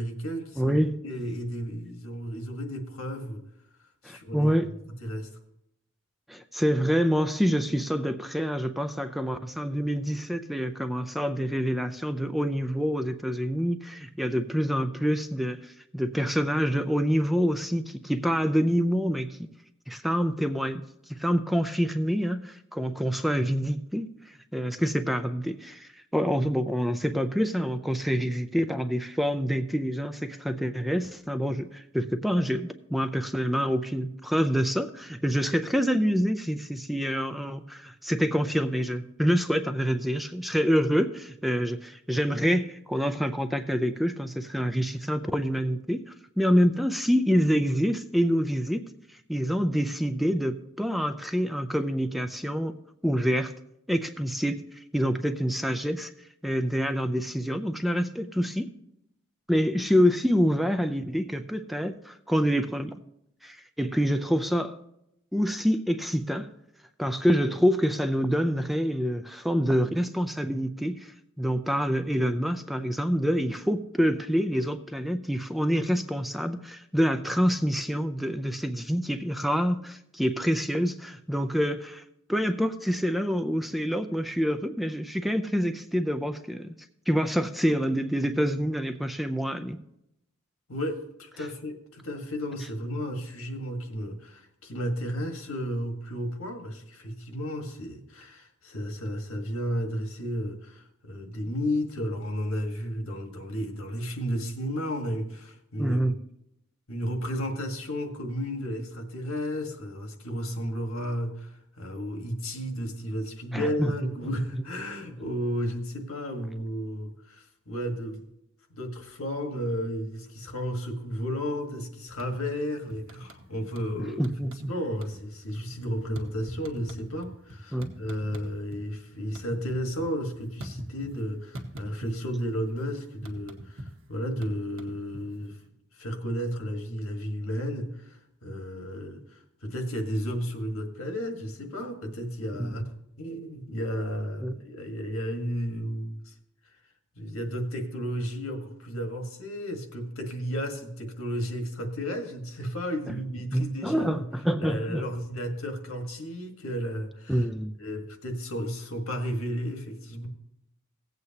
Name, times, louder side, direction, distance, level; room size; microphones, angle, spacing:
voice 1, 0.0-0.8 1.0-3.4 4.0-4.5 4.9-5.3 90.7-106.1 106.9-118.2 118.7-124.3 124.6-135.6 136.0-146.3 147.2-154.3 154.6-157.5 157.8-160.3, equal, 80° left, 1.5 m, -33 dB
voice 2, 0.6-1.0 4.0-4.7 6.3-19.5 19.9-48.8 49.3-52.8 53.0-53.5 53.9-56.1 56.4-58.7 59.5-62.9 63.4-64.8 65.3-66.5 67.0-82.0 82.3-86.7 87.1-89.8 105.8-106.2 113.5-113.9 124.0-124.7 127.7-127.9 142.6-142.7 144.4-144.6 153.1-153.2 153.5-155.1 157.3-157.7, equal, ahead, 0.4 m, -27 dB
sound 1, 122.1-122.6 122.9-123.9 124.2-124.7 125.0-128.8 129.1-131.2 131.5-132.4 132.7-135.5, equal, 70° right, 1.2 m, -43 dB
17.5 x 8.1 x 2.8 m
head